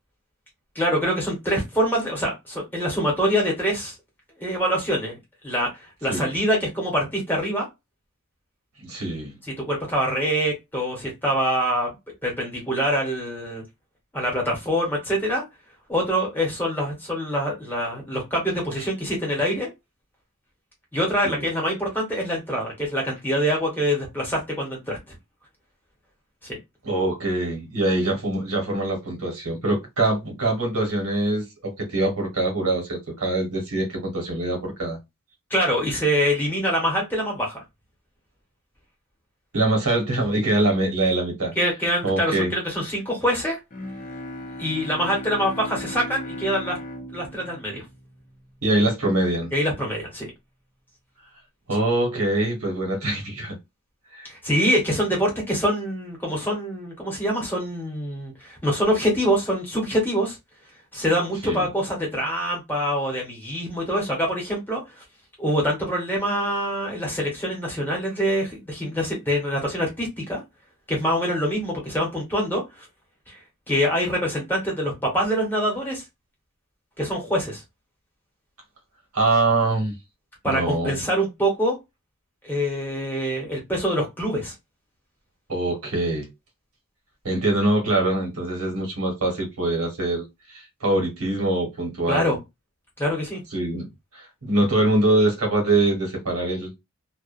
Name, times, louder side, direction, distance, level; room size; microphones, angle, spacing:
voice 1, 0.7-3.9 4.4-5.2 5.4-7.7 9.7-11.9 12.2-13.6 14.1-15.4 15.9-19.7 20.9-25.0 26.4-26.6 35.5-37.6 41.6-43.6 44.5-46.8 47.1-47.8 49.5-50.3 54.2-60.4 60.9-65.0 65.4-70.4 70.9-72.6 73.3-73.4 73.7-76.0 77.0-77.6 80.4-81.7 82.4-84.5 92.1-92.4 93.0-93.4, equal, 10° left, 1.1 m, -25 dB
voice 2, 8.8-9.3 21.2-21.5 26.8-35.0 39.5-41.5 42.0-42.5 48.6-49.5 51.7-53.6 54.1-54.3 61.4-61.7 79.1-79.9 80.4-81.0 85.5-86.3 87.2-92.3 93.5-93.9 94.1-96.8, right 2 dB, 75° right, 1.1 m, -24 dB
Bowed string instrument, 43.7-48.8, left 1 dB, 35° left, 0.5 m, -37 dB
2.4 x 2.2 x 2.4 m
head